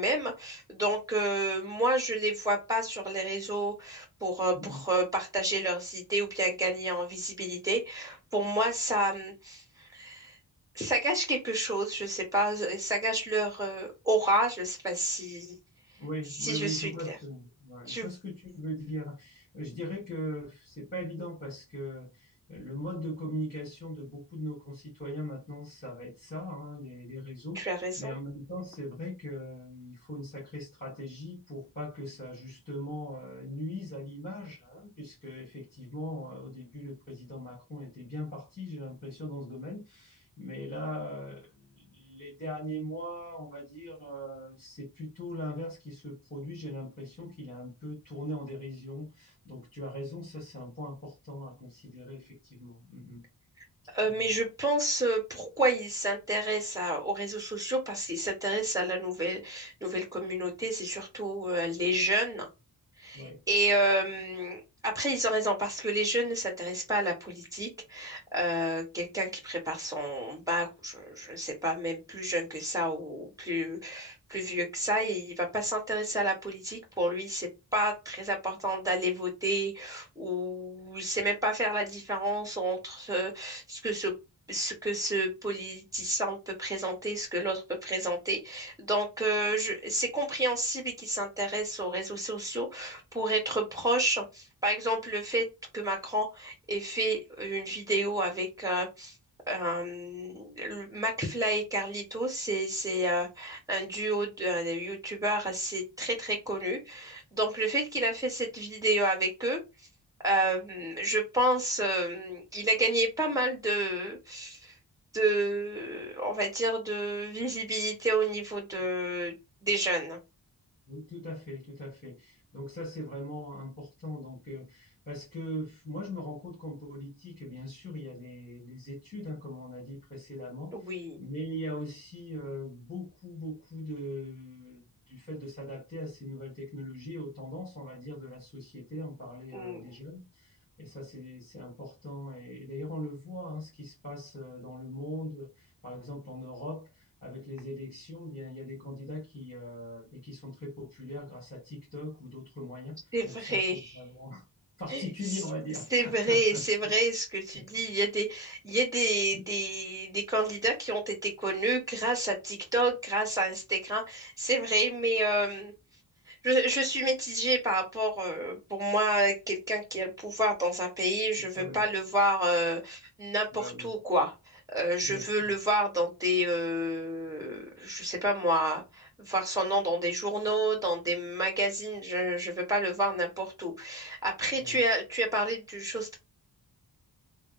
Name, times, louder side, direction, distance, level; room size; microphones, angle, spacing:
voice 1, 0.0-10.4 10.7-15.5 16.4-17.1 17.9-18.1 27.5-28.1 53.9-62.5 63.0-84.1 84.5-95.5 95.7-99.1 99.5-109.6 110.2-114.7 115.1-119.3 119.6-120.2 130.7-131.2 139.5-139.8 153.1-153.9 154.9-155.1 155.9-165.7 166.3-186.1, right 1 dB, 10° right, 1.3 m, -30 dB
voice 2, 16.0-27.6 28.0-53.2 54.0-54.3 63.1-63.4 120.9-154.4 154.8-156.9 157.5-157.7 159.3-159.4 171.5-171.9 173.5-173.9 175.0-175.5 184.5-184.8, left 1 dB, 20° left, 1.6 m, -40 dB
3.3 x 2.0 x 2.3 m
wide cardioid pair, 85°, 39 cm